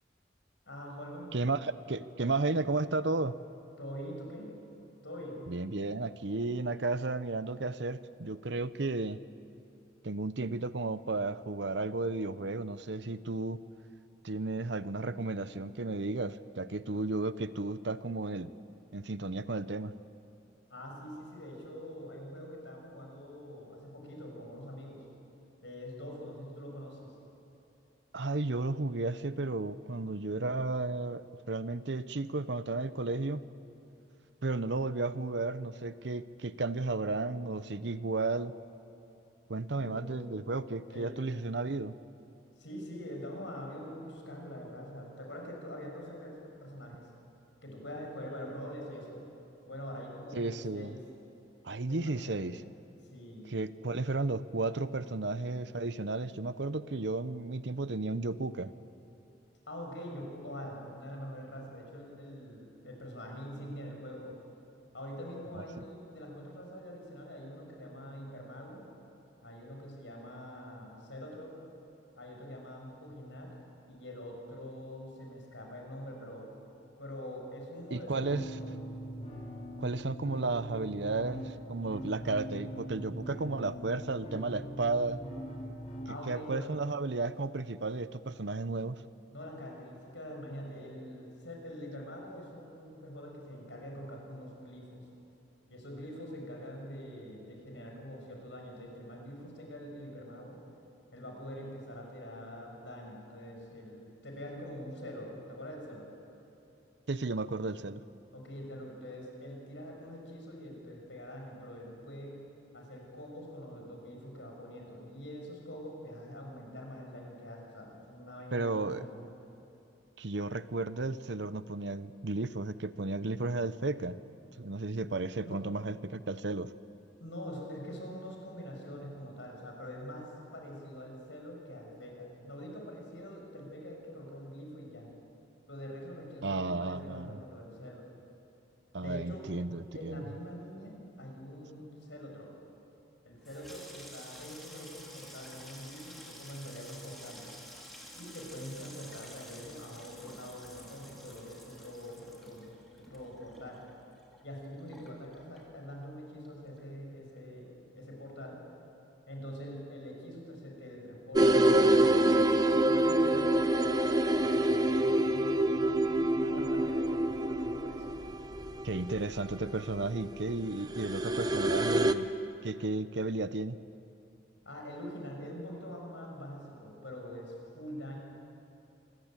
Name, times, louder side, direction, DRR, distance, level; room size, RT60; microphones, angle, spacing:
voice 1, 0.7-1.3 3.8-4.5 5.0-5.5 20.7-25.0 25.6-27.1 39.7-40.3 40.9-41.1 42.6-47.1 47.6-49.2 49.7-51.0 51.9-52.5 53.1-53.5 59.7-64.3 64.9-68.8 69.4-71.5 72.2-73.5 73.8-76.5 77.0-78.8 86.0-86.7 89.3-95.0 95.7-100.6 101.1-106.1 108.3-112.4 112.7-119.2 125.4-125.6 127.2-135.1 135.7-138.0 139.0-139.4 139.7-142.5 143.2-147.5 148.1-152.7 153.0-153.8 154.4-158.6 159.3-162.4 162.7-168.1 174.6-178.2, equal, 75° left, 1 dB, 6.7 m, -44 dB
voice 2, 1.3-3.3 5.5-9.2 10.0-13.6 14.2-18.5 18.9-19.9 28.1-33.4 34.4-38.5 39.5-41.9 50.3-51.0 51.6-52.6 53.5-58.7 65.8-65.9 77.9-78.4 79.8-85.2 86.3-89.0 107.1-108.0 118.5-119.0 120.2-124.2 124.6-126.7 136.4-137.4 138.9-140.2 168.8-172.3 172.6-173.8, right 3 dB, 70° right, 14 dB, 0.8 m, -33 dB
sound 1, 78.2-86.2, equal, 35° left, 6.3 m, -42 dB
Water tap faucet / Sink (filling or washing), 143.3-156.2 156.4-157.1 157.4-157.7, equal, ahead, 3.5 m, -51 dB
sound 2, 161.3-172.1, right 1 dB, 20° right, 0.8 m, -27 dB
26.0 x 22.5 x 9.0 m, 2.8 s
head